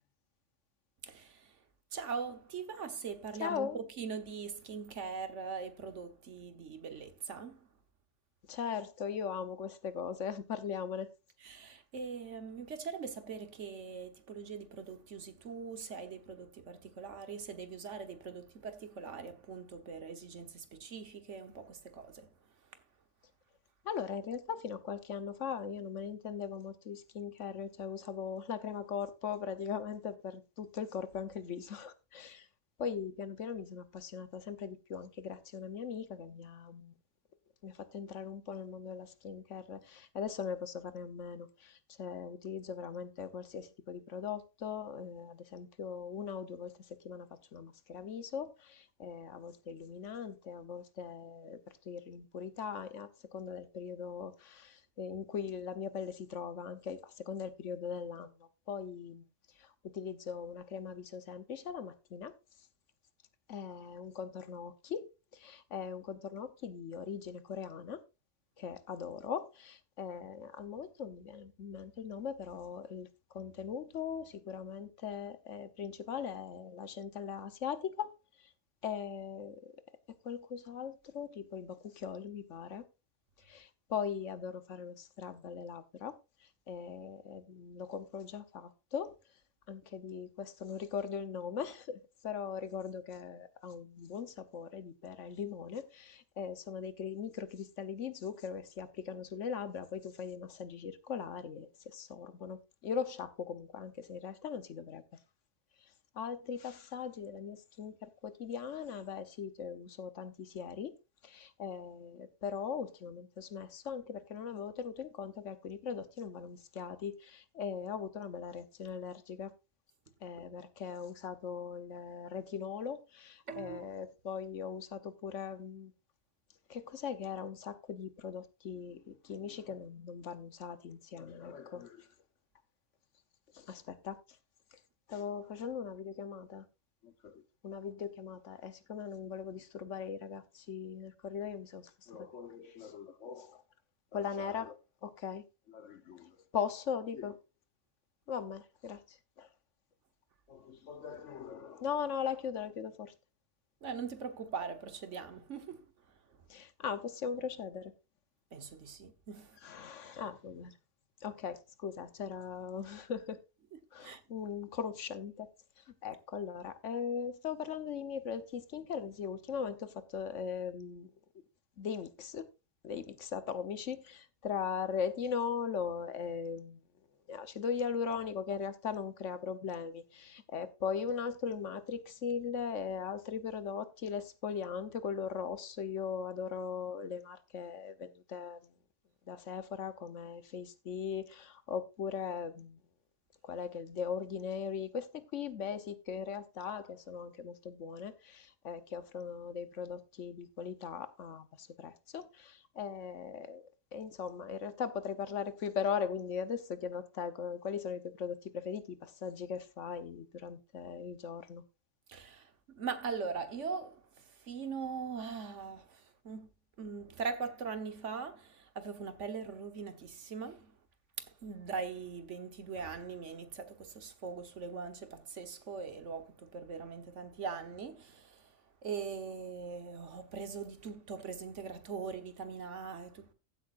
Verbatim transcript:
Ciao, ti va se parliamo un Ciao, pochino di skincare e prodotti di bellezza? certo, io amo queste cose, parliamone. E, mm, mi piacerebbe sapere che tipologia di prodotti usi tu, se hai dei prodotti particolari, se devi usare dei prodotti particolari appunto per esigenze specifiche, un po' queste cose. Allora, in realtà fino a qualche anno fa io non me ne intendevo molto di skincare, cioè usavo la crema corpo praticamente per tutto il corpo e anche il viso. Poi piano piano mi sono appassionata sempre di più, anche grazie a una mia amica che mi ha, mi ha fatto entrare un po' nel mondo della skincare e adesso non ne posso farne a meno. Cioè, utilizzo veramente qualsiasi tipo di prodotto, eh, ad esempio una o due volte a settimana faccio una maschera viso, eh, a volte illuminante, a volte per togliere l'impurità, e a seconda del periodo eh, in cui la mia pelle si trova, anche a seconda del periodo dell'anno. Poi utilizzo una crema viso semplice la mattina, eh, un contorno occhi, eh, un contorno occhi di origine coreana che adoro. Eh, al momento non mi viene in mente il nome, però il contenuto sicuramente eh, principale è la centella asiatica e, e qualcos'altro, tipo il bakuchiol, mi pare. Poi adoro fare lo scrub alle labbra, e lo compro già fatto, anche di questo non ricordo il nome, però ricordo che ha un buon sapore di pera e limone, e sono dei cri- microcristalli di zucchero che si applicano sulle labbra, poi tu fai dei massaggi circolari e si assorbono. Io lo sciacquo comunque, anche se in realtà non si dovrebbe. Altri passaggi della mia skincare quotidiana, beh sì, cioè, uso tanti sieri, eh, però ultimamente ho smesso anche perché non avevo tenuto in conto che alcuni prodotti non vanno mischiati e ho avuto una bella reazione allergica. Eh, perché ho usato il retinolo, eh, poi ho usato pure, mm, che cos'è che era? Un sacco di prodotti chimici che non, non vanno usati insieme, ecco. Aspetta, stavo facendo una videochiamata. Una videochiamata e siccome non volevo disturbare i ragazzi nel corridoio mi sono spostata. Con la nera? Ok. Posso? Dico. Va bene, grazie. No, no, la chiudo, la chiudo forte. Dai, non ti preoccupare, procediamo. Ah, possiamo procedere. Penso di sì. Ah, va bene. Ok, scusa, c'era un conoscente. Ecco, allora, eh, stavo parlando dei miei prodotti di skincare, sì, ultimamente ho fatto ehm, dei mix, dei mix atomici tra retinolo e acido ialuronico che in realtà non crea problemi. E poi un altro il Matrixil e altri prodotti, l'esfoliante, quello rosso, io adoro le marche vendute da Sephora come Face D oppure qual è che è il The Ordinary, queste qui basic in realtà che sono anche molto buone, eh, che offrono dei prodotti di qualità a basso prezzo. Eh, e insomma, in realtà potrei parlare qui per ore, quindi adesso chiedo a te co- quali sono i tuoi prodotti preferiti, i passaggi che fai durante il giorno. Ma allora, io fino a un- un tre quattro anni fa avevo una pelle rovinatissima. Dai ventidue anni mi è iniziato questo sfogo sulle guance pazzesco e l'ho avuto per veramente tanti anni. E ho preso di tutto, ho preso integratori, vitamina A e tutto.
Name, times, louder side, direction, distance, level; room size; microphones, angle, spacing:
voice 1, 1.0-1.5 1.9-7.7 11.4-22.3 123.5-123.9 153.8-155.9 158.5-159.6 163.7-164.2 212.1-216.5 216.8-220.7 221.2-228.5 228.8-233.3, right 5 dB, 80° right, 1.5 m, -41 dB
voice 2, 3.4-3.8 8.5-11.1 23.8-32.5 32.8-36.9 37.6-51.6 51.8-59.2 59.6-62.3 63.5-68.0 68.6-73.1 73.3-78.1 78.4-78.5 78.8-79.7 80.2-82.9 83.4-89.1 89.7-105.0 105.8-105.9 106.1-110.9 111.2-119.5 120.2-125.9 126.7-132.1 133.5-134.2 135.1-136.7 137.0-143.6 144.1-147.4 148.3-149.5 150.5-153.1 156.5-157.9 159.6-160.8 161.2-163.4 163.9-165.5 165.8-171.1 171.8-172.5 172.8-176.8 177.3-188.7 189.3-192.8 193.4-211.6, left 7 dB, 85° left, 1.3 m, -40 dB
15.0 x 8.5 x 2.5 m
omnidirectional pair, 1.2 m